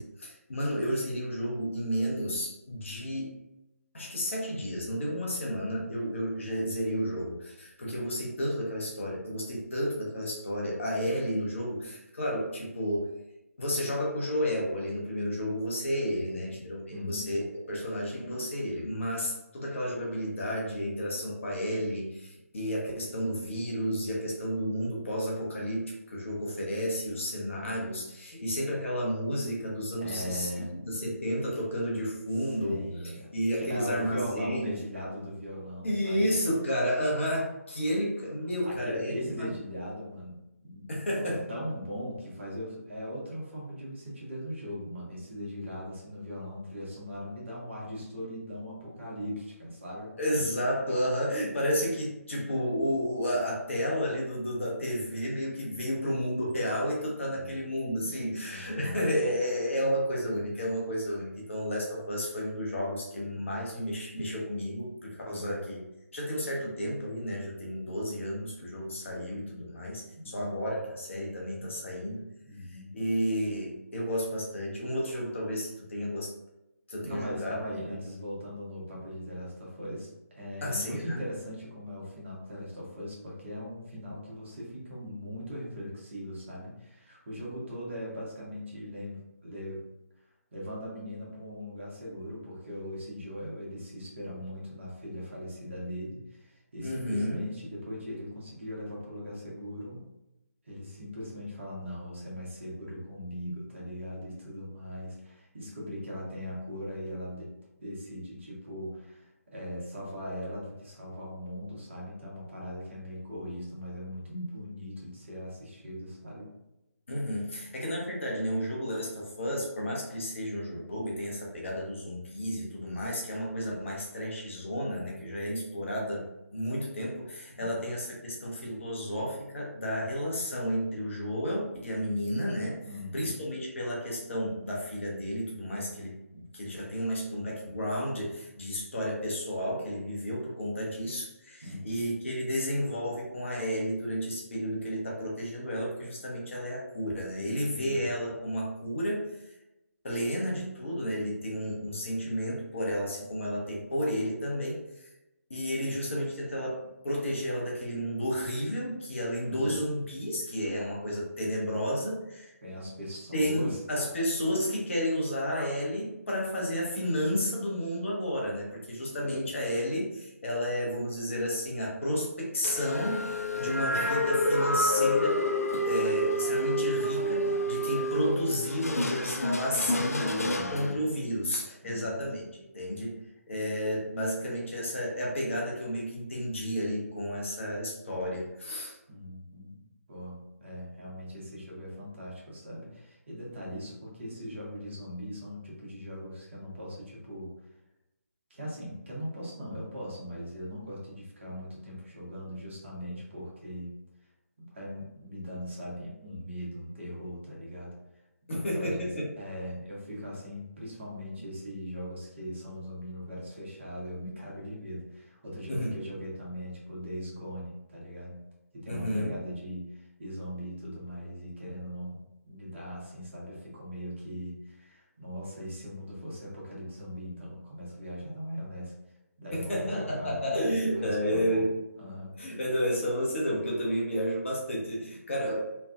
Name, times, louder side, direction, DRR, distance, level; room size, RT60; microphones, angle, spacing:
voice 1, 0.0-3.3 3.9-13.1 13.6-34.6 35.8-39.5 40.9-41.4 50.2-65.8 66.1-72.3 72.9-76.3 76.9-77.5 77.9-78.0 80.6-81.2 96.8-97.4 117.1-132.8 133.1-149.4 150.0-155.1 155.5-162.5 163.3-175.4 175.8-180.3 180.7-182.5 182.7-183.2 183.5-189.0 208.5-209.3 215.7-215.9 218.9-219.4 229.5-231.8 232.4-235.6, equal, 50° left, -3 dB, 0.9 m, -31 dB
voice 2, 16.9-17.3 30.0-30.7 32.5-33.2 33.7-36.3 38.6-50.4 57.2-57.6 58.4-59.2 65.3-65.7 69.0-69.7 70.2-70.4 72.5-72.9 77.0-89.8 90.5-100.1 100.6-107.5 107.8-116.5 127.5-127.9 132.8-133.4 141.6-142.0 147.8-148.1 159.5-159.8 162.6-163.8 169.1-169.4 179.8-180.9 181.8-182.3 189.1-189.8 190.1-197.5 198.5-203.9 204.6-207.9 208.5-209.1 209.4-218.4 218.7-228.9 229.4-229.9 230.2-231.6 232.0-232.3, equal, 50° right, -5 dB, 1.3 m, -39 dB
sound 1, 172.6-180.9, left 1 dB, 70° left, 0.4 m, -29 dB
3.3 x 2.4 x 2.4 m, 0.93 s
figure-of-eight pair, 150°, 8 cm